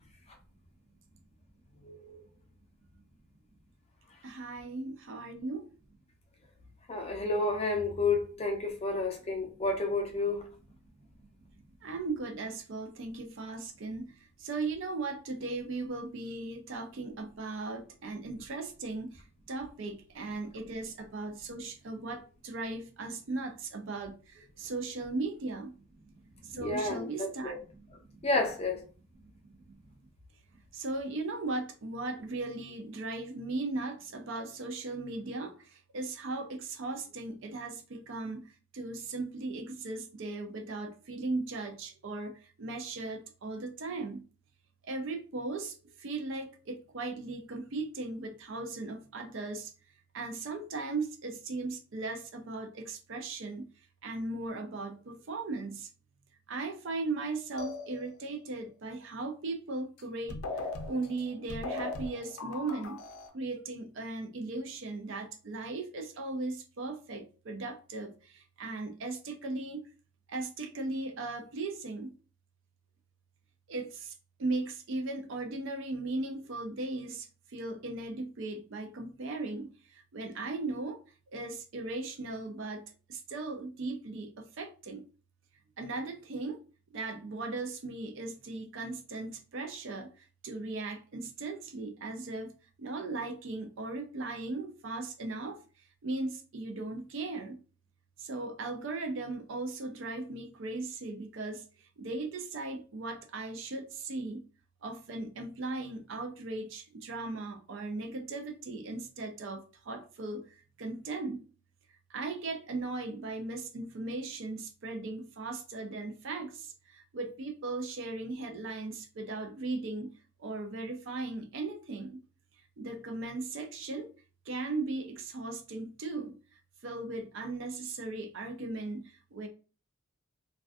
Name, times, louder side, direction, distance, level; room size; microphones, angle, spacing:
voice 1, 1.8-2.2 6.9-10.4 26.5-27.6 28.2-28.8, left 3 dB, 30° left, 0.5 m, -31 dB
voice 2, 4.2-5.7 11.4-11.5 11.8-28.3 29.2-30.0 30.7-44.2 44.8-49.7 50.1-53.7 54.0-55.9 56.5-63.0 63.3-69.8 70.3-72.2 73.7-74.1 74.4-81.0 81.3-82.8 83.1-85.0 85.8-86.6 86.9-97.6 98.2-104.5 104.8-111.4 112.1-120.1 120.4-122.2 122.8-124.1 124.5-129.5, right 3 dB, 60° right, 0.4 m, -38 dB
Elevator Music, 57.6-58.4 60.0-60.1 60.3-63.3, left 3 dB, 85° left, 0.4 m, -39 dB
2.5 x 2.3 x 2.3 m
head